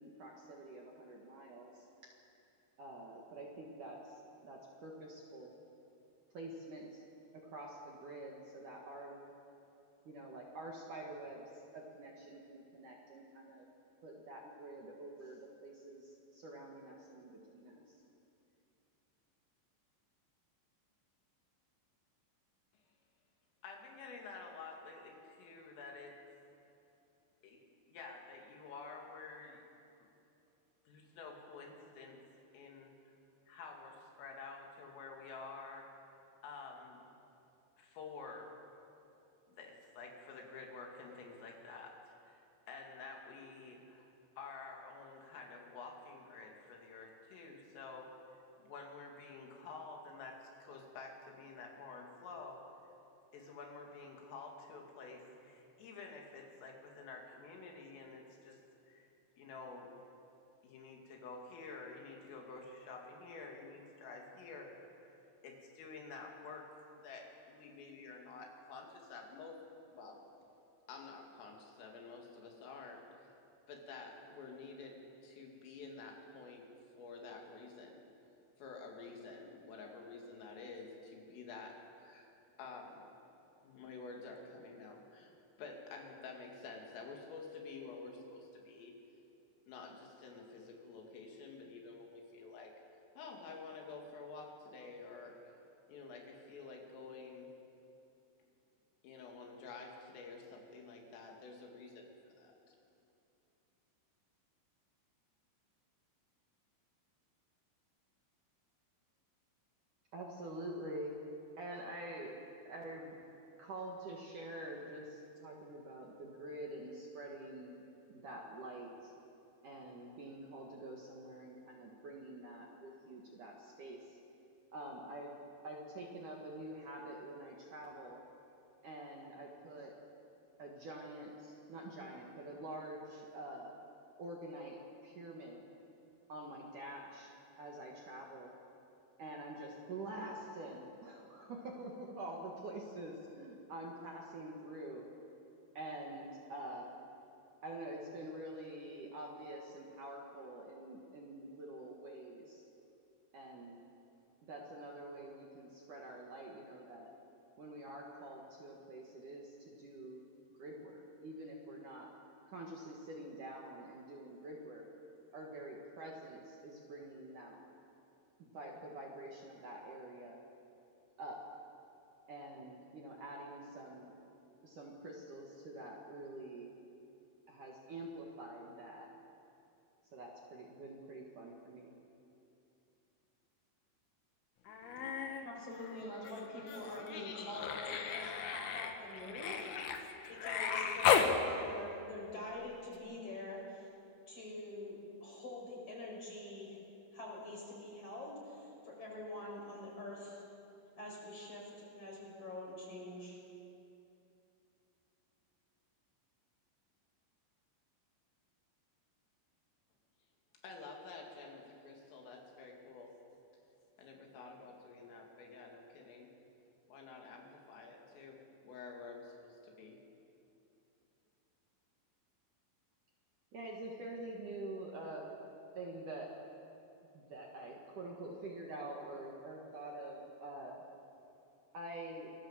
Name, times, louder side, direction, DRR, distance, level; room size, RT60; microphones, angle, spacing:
voice 1, 0.0-1.9 2.8-4.2 4.4-5.5 6.3-7.0 7.4-9.2 10.0-13.7 14.0-18.0 110.1-111.1 111.6-112.3 112.7-113.1 113.6-117.8 118.1-119.1 119.6-124.2 124.7-125.4 125.6-128.2 128.8-129.9 130.6-133.8 134.2-135.6 136.3-138.5 139.2-145.1 145.7-147.0 147.6-152.6 153.3-153.8 154.4-157.1 157.6-160.2 160.6-162.1 162.5-164.9 165.3-167.6 168.4-170.4 171.2-171.4 172.3-174.1 174.6-176.8 177.5-179.1 180.1-181.9 223.5-225.3 225.7-226.3 227.1-230.8 231.7-232.3, right 1 dB, 55° right, -1 dB, 2.6 m, -47 dB
voice 2, 23.6-26.2 27.4-29.6 30.9-32.2 32.5-32.9 33.5-35.9 36.4-37.0 37.8-38.6 39.5-42.0 42.2-42.4 42.7-48.1 48.6-52.6 53.3-58.6 58.9-59.1 59.4-59.9 60.6-69.6 69.9-70.2 70.9-73.3 73.7-76.7 77.0-78.1 78.6-83.2 83.6-85.3 85.6-89.0 89.7-92.7 93.2-95.5 95.9-97.5 99.0-102.8 210.6-213.1 214.0-216.3 216.9-220.0, left 4 dB, 90° left, 1 dB, 5.1 m, -50 dB
Human voice, 184.7-185.4 185.7-191.3 192.9-193.0, left 7 dB, 65° left, 2.8 m, -35 dB
voice 3, 185.4-189.6 190.3-193.9 194.3-196.8 197.1-200.4 201.0-203.4, left 2 dB, 30° left, -2 dB, 6.1 m, -45 dB
26.0 x 18.0 x 7.5 m, 2.8 s
omnidirectional pair, 5.7 m